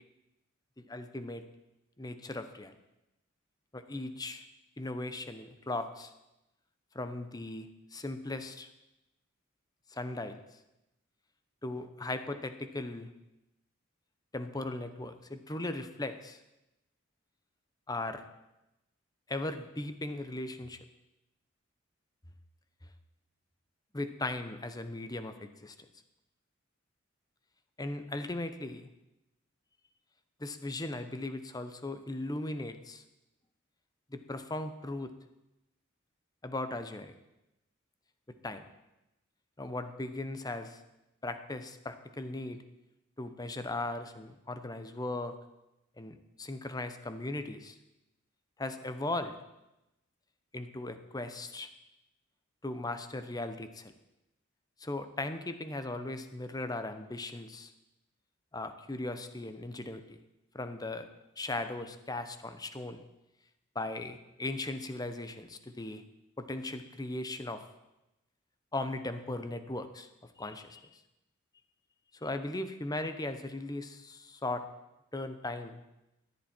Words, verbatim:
the ultimate nature of reality. Now, each innovation in clocks, from the simplest sundials to hypothetical temporal networks, it truly reflects our ever deepening relationship with time as a medium of existence. And ultimately, this vision, I believe, it's also illuminates the profound truth about our journey with time. Now, what begins as practice, practical need to measure hours and organize work and synchronize communities has evolved into a quest to master reality itself. So, timekeeping has always mirrored our ambitions, uh, curiosity, and ingenuity from the shadows cast on stone by ancient civilizations to the potential creation of omnitemporal networks of consciousness. So, I believe humanity has really sought turn time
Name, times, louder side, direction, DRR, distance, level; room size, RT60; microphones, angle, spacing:
voice 1, 0.8-1.4 2.0-2.7 3.7-4.4 4.8-6.1 6.9-8.7 9.9-10.4 11.6-13.1 14.3-16.4 17.9-18.2 19.3-20.8 23.9-25.7 27.8-28.9 30.4-33.0 34.1-35.1 36.4-37.1 38.4-38.6 39.6-40.8 41.2-42.6 43.2-45.4 46.0-47.8 48.6-49.4 50.5-51.7 52.6-53.9 54.8-57.7 58.5-60.2 60.5-61.1 61.4-63.0 63.7-66.0 66.4-67.6 68.7-70.1 70.4-71.0 72.1-74.6 75.1-75.8, left 2 dB, 20° left, 9 dB, 0.9 m, -38 dB
17.5 x 11.5 x 4.5 m, 0.92 s
head